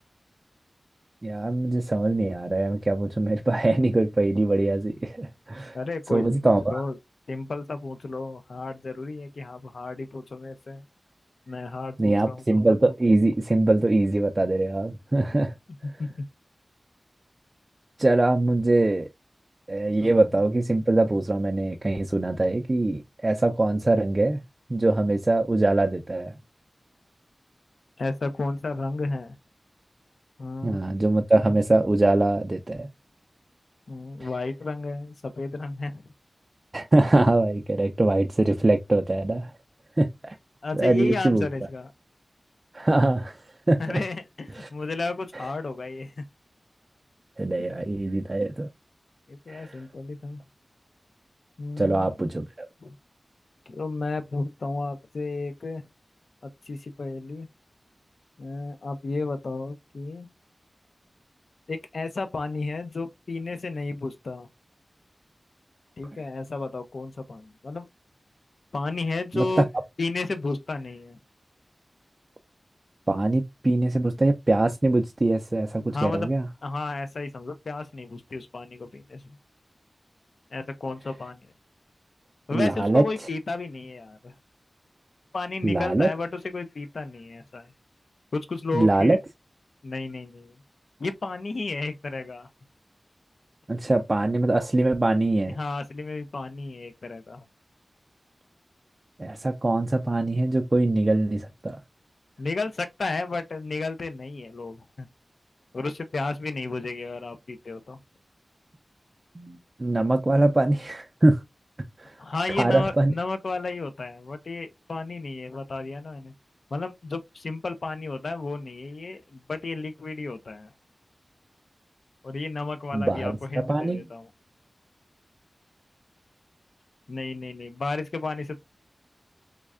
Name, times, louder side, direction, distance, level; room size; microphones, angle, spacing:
voice 1, 1.2-5.8 6.1-6.8 12.0-15.5 18.0-19.1 19.7-24.4 24.7-26.3 30.6-32.9 36.7-39.5 40.0-40.4 40.7-41.5 42.7-43.4 43.7-44.0 44.6-44.7 47.4-48.7 49.5-49.8 51.8-52.7 69.3-69.5 73.1-76.5 82.5-83.0 85.6-86.1 88.7-89.2 93.7-95.6 99.2-101.8 109.4-111.4 112.0-112.1 112.6-113.1 122.9-124.1, right 2 dB, 35° right, 0.4 m, -23 dB
voice 2, 5.7-7.0 7.3-10.8 11.5-12.6 15.8-16.3 19.8-20.2 28.0-29.4 30.4-30.8 33.9-36.0 40.6-41.9 43.8-46.2 47.6-47.7 49.3-50.4 51.6-52.2 52.8-53.0 53.7-55.8 56.4-57.5 58.4-60.3 61.7-64.5 66.0-67.9 68.7-69.7 70.0-71.2 75.9-76.3 76.6-79.4 80.5-81.5 82.5-84.3 85.3-87.7 88.3-89.2 89.8-90.6 91.0-92.5 95.5-97.5 102.4-105.1 105.7-108.0 112.2-116.3 116.7-120.7 122.2-124.3 127.1-128.6, left 3 dB, 75° left, 0.4 m, -33 dB
3.5 x 3.1 x 2.4 m
wide cardioid pair, 90°, 0 cm